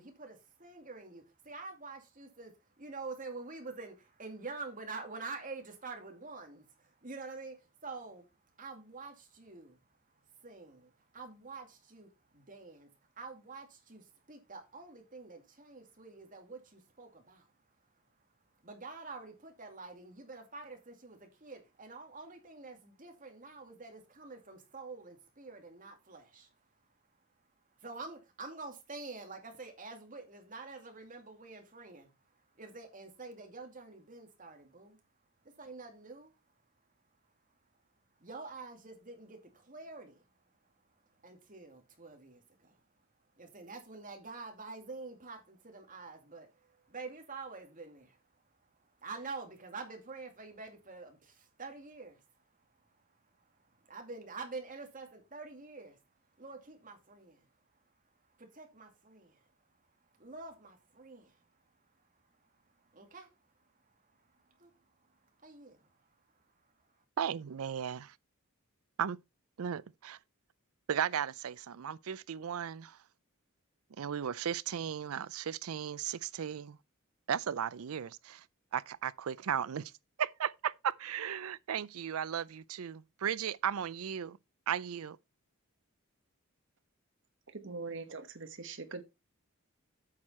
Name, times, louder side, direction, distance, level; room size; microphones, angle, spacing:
voice 1, 0.0-8.3 8.6-9.8 10.2-17.5 18.6-26.5 27.8-32.1 32.5-35.0 35.4-36.3 38.2-40.3 41.2-42.8 43.4-48.2 49.0-52.3 53.0-53.1 53.4-56.0 56.4-57.5 58.4-59.5 60.2-61.6 62.5-63.3 63.9-64.0 64.4-64.8 65.1-66.1, right 3 dB, 40° right, 2.4 m, -47 dB
voice 2, 67.2-68.1 69.0-69.2 69.6-70.2 70.9-73.0 74.0-76.8 77.3-78.4 78.7-79.9 80.2-84.4 84.7-85.2, right 8 dB, 75° right, 0.4 m, -35 dB
voice 3, 87.5-89.0, right 3 dB, 60° right, 1.2 m, -42 dB
8.6 x 6.4 x 4.3 m
head